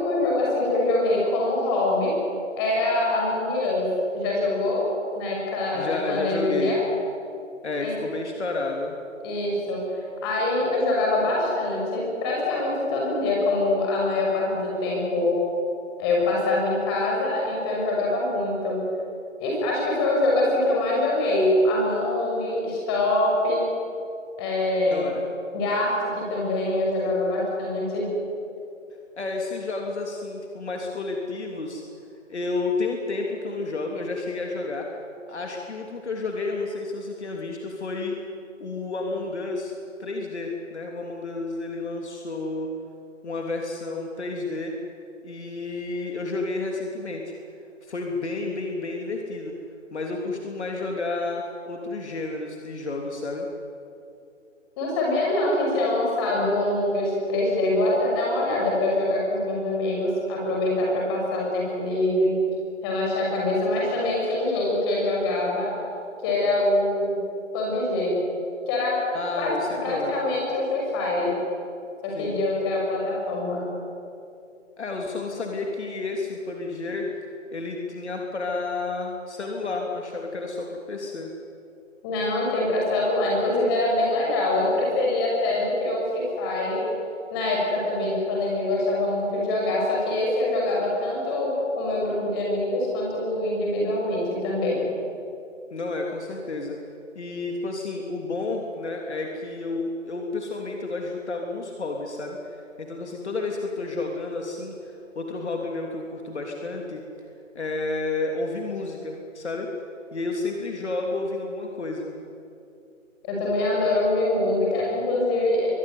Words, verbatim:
Um jogo, assim, que eu joguei como hobby é a Among Us. Já jogou? Na época da Já, já pandemia? joguei. É, ficou bem estourado. Isso. Aí eu jogava bastante, praticamente todo dia, como a maior parte do tempo eu passava em casa, então eu jogava muito. E acho que foi o jogo assim que eu mais joguei. Among, Stop, é, Gartic também eu jogava bastante. É, esses jogos assim, tipo, mais coletivos, eu tenho tempo que eu não jogo, eu já cheguei a jogar. Acho que o último que eu joguei, eu não sei se você tinha visto, foi o Among Us três D, né? O Among Us, ele lançou uma versão três D e eu joguei recentemente. Foi bem, bem, bem divertido. Mas eu costumo mais jogar outros gêneros de jogos, sabe? Não sabia não que tinha lançado o Among Us três D. Vou até dar uma olhada pra jogar com os meus amigos, aproveitar pra passar tempo livre, relaxar a cabeça. Mas também tinha um jogo que eu jogava, que era o P U B G, que era ah, praticamente o Free Fire, só que de outra plataforma. É, eu só não sabia que esse P U B G ele tinha pra celular, eu achava que era só pra P C. Não, tem pra celular, inclusive era bem legal. Eu preferia até do que o Free Fire. Na época também, quando eu gostava muito de jogar, só que esse eu jogava tanto com o meu grupo de amigos quanto individualmente também. Não é, com certeza. E, tipo assim, o bom, né, é que eu, eu pessoalmente eu gosto de juntar alguns hobbies, sabe? Então, assim, toda vez que eu tô jogando, assim, outro hobby meu que eu curto bastante é ouvir música, sabe? E aí eu sempre jogo ouvindo alguma coisa. Eu também adoro ouvir música, inclusive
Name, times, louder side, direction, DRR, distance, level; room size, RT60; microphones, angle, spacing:
voice 1, 0.0-2.1 2.6-3.9 4.1-4.8 5.1-6.8 7.8-8.0 9.2-9.8 10.2-15.4 16.0-18.8 19.4-23.7 24.4-25.0 25.5-28.1 54.8-62.3 62.8-65.7 66.2-67.2 67.5-68.1 68.7-69.0 69.4-69.5 69.8-71.3 72.0-73.6 82.0-86.8 87.3-94.8 113.3-115.7, left 2 dB, 20° left, -2 dB, 6.4 m, -24 dB
voice 2, 5.7-6.8 7.6-8.9 24.9-25.2 29.2-31.8 32.3-35.0 35.3-38.2 38.6-39.7 40.0-42.7 43.2-44.7 45.2-47.3 47.8-49.5 49.9-53.5 69.1-70.2 72.1-72.5 74.8-77.1 77.5-81.3 95.7-96.8 97.1-107.0 107.5-109.7 110.1-112.1, left 3 dB, 60° left, 1 dB, 3.3 m, -31 dB
24.0 x 20.5 x 9.6 m, 2.6 s
figure-of-eight pair, 160°, 39 cm